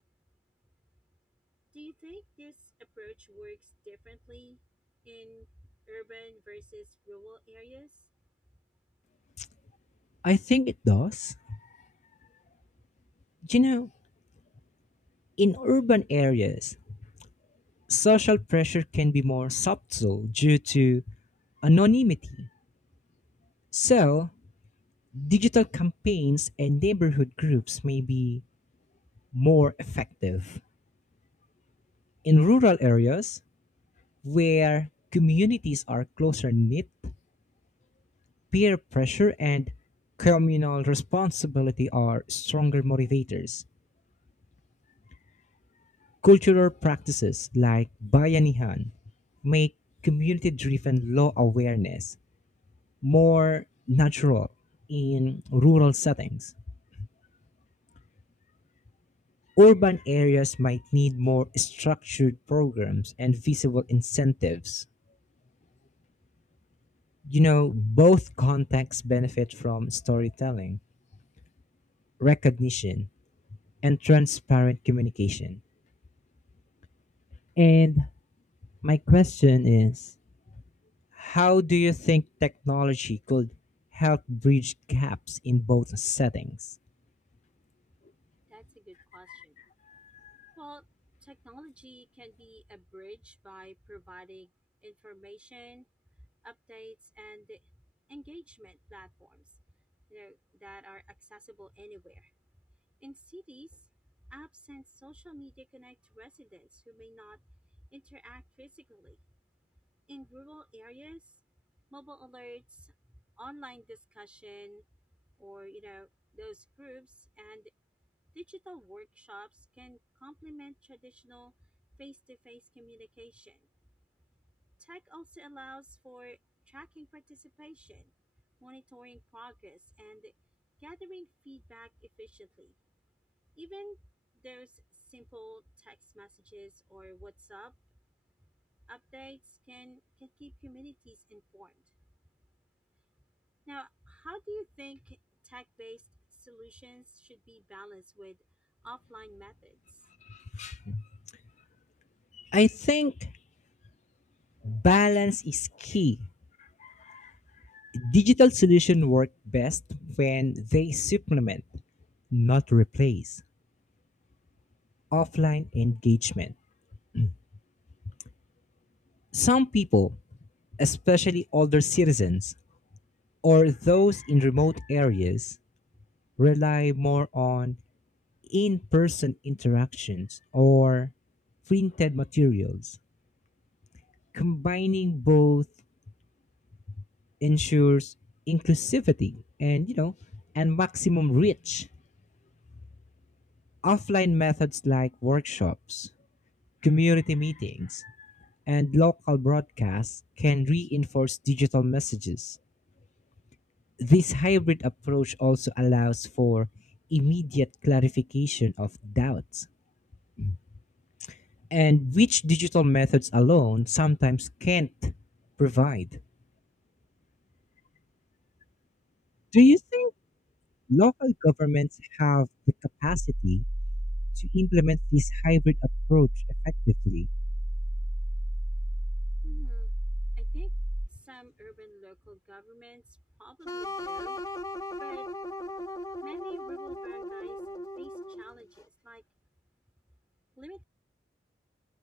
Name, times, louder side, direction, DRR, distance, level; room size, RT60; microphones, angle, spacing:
voice 1, 1.7-2.6 3.0-3.6 3.9-4.6 5.0-5.5 5.9-7.9 88.5-89.6 90.6-90.9 91.2-94.5 94.8-95.9 96.4-97.6 98.1-99.4 100.1-102.3 103.0-103.8 104.3-107.4 107.9-109.2 110.1-111.2 111.9-112.9 113.4-114.8 115.4-117.7 118.3-121.5 122.0-123.7 124.8-126.4 126.7-128.1 128.6-130.3 130.8-132.7 133.6-134.0 134.3-134.7 135.1-137.7 138.9-139.4 139.7-141.7 143.7-145.2 145.4-146.0 146.4-148.4 148.8-149.8 175.9-176.0 229.4-229.9 230.4-230.7 231.2-234.4 235.0-235.3 236.2-237.6 238.0-239.2 240.6-240.8, equal, 5° right, 5.3 m, -50 dB
voice 2, 10.2-11.3 13.5-13.9 15.4-16.7 17.9-21.0 21.6-22.5 23.7-24.3 25.1-28.4 29.3-30.6 32.2-33.4 34.2-36.8 38.5-39.7 40.2-43.6 46.2-48.9 49.4-49.7 50.0-52.1 53.0-54.5 54.9-56.5 59.6-64.8 67.2-70.8 72.2-73.1 73.8-75.6 77.6-78.1 78.8-80.1 81.1-83.5 83.9-86.7 89.9-90.1 150.3-151.0 152.3-153.3 154.6-156.2 156.8-157.3 157.8-159.3 159.5-161.6 162.3-163.4 165.1-166.5 167.1-167.3 169.3-170.2 170.8-172.5 173.4-175.5 176.4-177.7 178.5-181.1 181.7-183.0 184.3-185.7 187.4-188.1 188.5-190.1 190.5-191.9 193.8-196.1 196.8-198.3 198.7-202.6 204.0-206.7 207.1-209.6 210.4-210.5 211.7-215.1 215.6-216.1 219.5-220.1 220.9-222.5 223.0-223.6 224.5-225.7 226.1-226.3 226.9-227.3, left 3 dB, 40° left, 0.5 m, -23 dB
sound 1, 223.1-231.1, right 1 dB, 25° right, 1.0 m, -31 dB
sound 2, 233.6-238.6, left 1 dB, 20° left, 4.1 m, -38 dB
open air
head